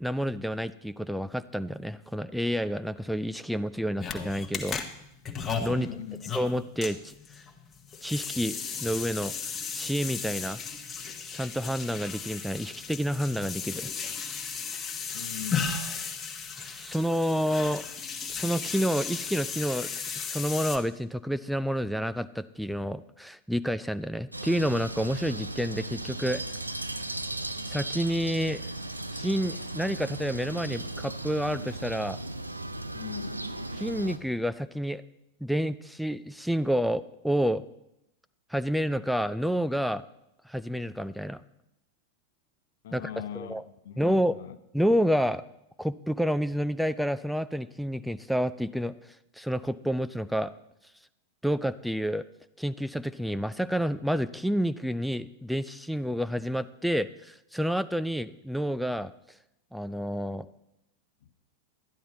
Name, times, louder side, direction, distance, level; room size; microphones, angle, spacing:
voice 1, 0.0-4.8 5.6-5.9 6.3-7.1 8.0-9.3 9.7-10.6 11.3-13.9 16.6-17.8 18.3-19.9 20.1-26.4 27.7-28.6 29.1-32.2 33.7-35.0 35.4-37.6 38.5-40.0 40.4-41.4 42.9-43.6 44.0-44.4 44.7-45.4 45.8-50.5 51.4-52.2 52.6-59.4 59.7-60.5, equal, ahead, 0.3 m, -29 dB
sound 1, 4.0-20.8, left 6 dB, 20° left, 1.2 m, -35 dB
voice 2, 5.7-6.3 15.1-15.7 32.9-33.4 42.8-43.6 43.8-44.6 61.2-61.3, left 10 dB, 60° left, 0.6 m, -40 dB
sound 2, 24.3-34.2, right 1 dB, 85° right, 0.5 m, -36 dB
12.5 x 10.0 x 4.1 m
figure-of-eight pair, 90°, 0 cm